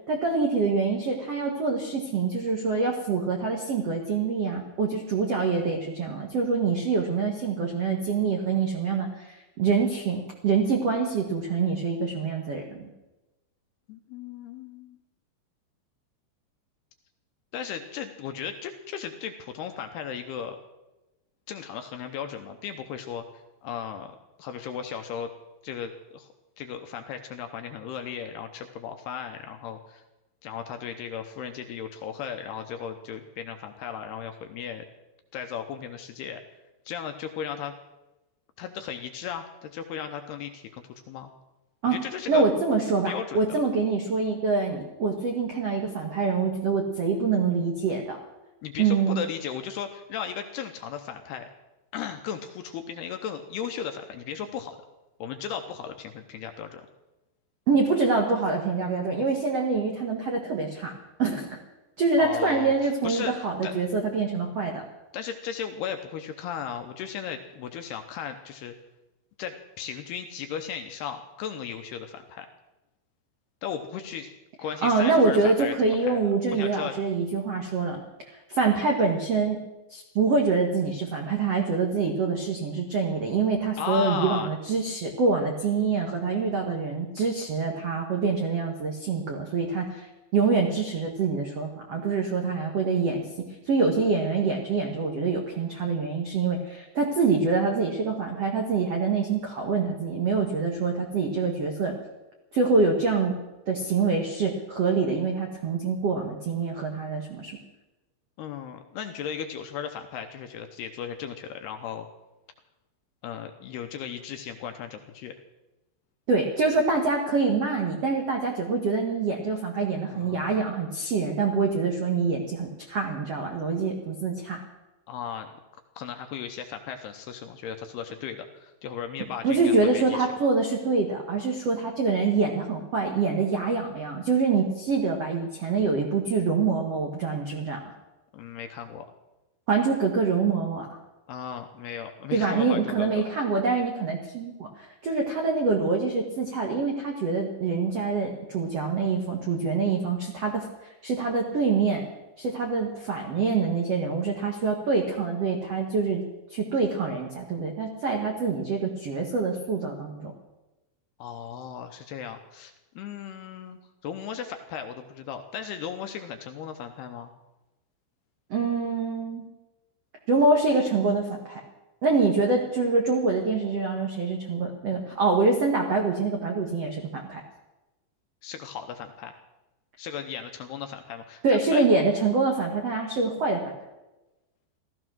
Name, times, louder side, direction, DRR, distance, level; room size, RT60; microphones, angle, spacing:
voice 1, 0.1-12.9 41.8-42.0 42.3-48.2 48.8-49.2 57.7-60.9 61.2-61.6 62.0-64.8 74.8-78.0 78.3-79.6 79.9-90.1 90.3-93.2 93.6-101.9 102.5-103.4 103.7-107.6 116.3-124.6 129.4-137.8 139.7-140.9 142.3-152.1 152.4-156.2 156.5-160.3 168.5-169.4 170.3-171.6 172.0-177.4 181.4-183.7, right 4 dB, 90° right, 2 dB, 1.3 m, -25 dB
voice 2, 13.9-15.0 17.5-20.6 21.5-25.3 25.6-26.3 26.6-30.0 30.4-34.8 35.3-36.4 36.9-37.7 38.6-41.3 41.9-42.4 43.0-43.6 48.6-51.5 51.9-54.8 55.2-56.8 62.2-63.3 63.6-63.7 65.1-68.7 69.4-72.5 73.6-74.3 74.6-77.0 83.8-84.5 108.4-112.1 113.2-115.4 120.1-120.6 125.1-125.5 126.0-130.3 138.3-139.1 141.3-143.3 161.2-167.3 178.4-179.4 180.0-181.8, left 8 dB, 75° left, 7 dB, 2.5 m, -36 dB
16.0 x 14.0 x 6.1 m, 1.0 s
omnidirectional pair, 5.4 m